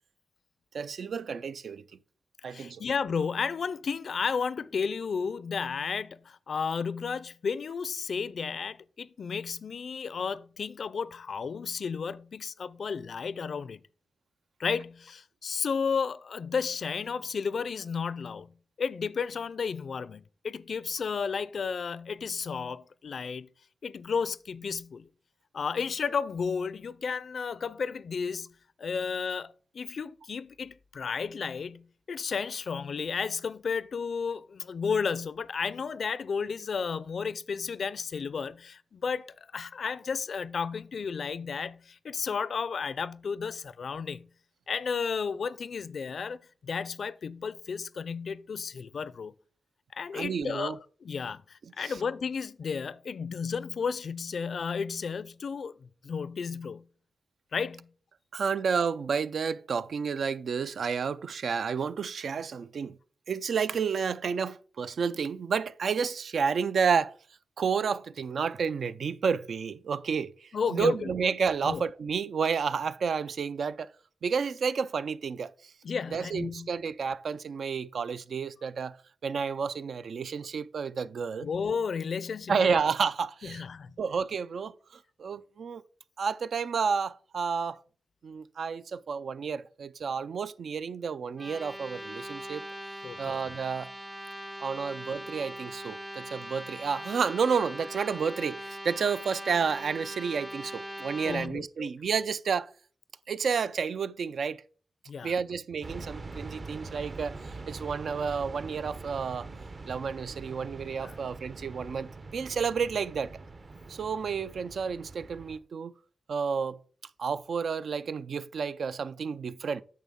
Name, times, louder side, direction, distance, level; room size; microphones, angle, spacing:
voice 1, 0.7-1.8 2.4-2.8 50.1-50.8 51.8-52.0 58.3-63.0 63.3-67.1 67.6-73.9 74.2-75.7 76.1-79.0 79.2-81.5 82.5-83.6 84.0-85.8 86.2-87.8 88.2-92.6 93.2-93.9 94.6-102.7 103.3-104.6 105.2-107.3 107.7-109.5 109.9-113.4 113.9-115.9 116.3-116.8 117.2-119.8, right 6 dB, 80° right, 0.4 m, -30 dB
voice 2, 2.5-13.8 14.6-18.5 18.8-23.5 23.8-25.1 25.5-28.5 28.8-44.3 44.7-49.3 49.9-56.8 57.5-57.9 70.5-71.1 71.6-71.8 75.8-76.7 81.4-82.8 83.4-83.9 93.0-93.3 101.2-101.9 105.1-105.3 111.0-111.1, left 5 dB, 70° left, 0.4 m, -33 dB
sound 1, 91.3-101.5, equal, 5° right, 0.5 m, -41 dB
sound 2, 105.8-115.6, right 3 dB, 45° right, 0.7 m, -43 dB
9.2 x 6.2 x 3.6 m
wide cardioid pair, 105°, 0 cm